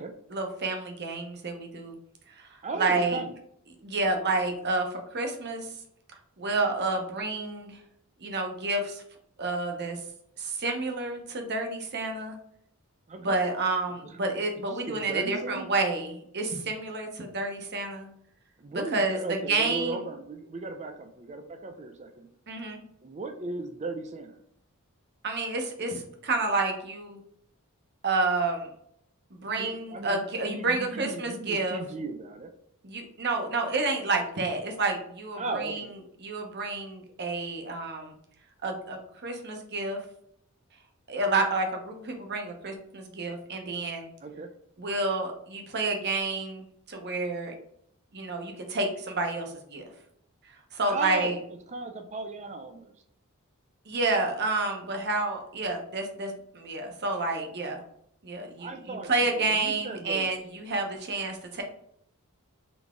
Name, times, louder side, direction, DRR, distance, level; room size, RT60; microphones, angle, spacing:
voice 1, 0.3-2.0 2.3-3.2 3.8-5.7 6.4-7.8 8.2-9.0 9.4-10.0 10.4-12.4 13.2-18.1 18.7-20.0 22.5-22.8 25.2-27.2 28.0-28.7 29.3-31.8 32.8-35.8 36.2-38.1 38.6-40.0 41.1-44.1 44.8-47.5 48.1-49.9 50.7-51.4 53.9-57.8 58.2-61.6, right 3 dB, 50° right, 4 dB, 0.9 m, -30 dB
voice 2, 2.6-3.3 13.1-13.4 14.6-15.7 18.6-22.3 23.0-24.4 29.6-32.5 35.4-35.9 44.2-44.5 50.9-51.4 51.7-52.9 58.6-59.1 59.3-60.3, right 3 dB, 30° right, 6 dB, 0.4 m, -36 dB
4.0 x 3.5 x 3.6 m, 0.71 s
head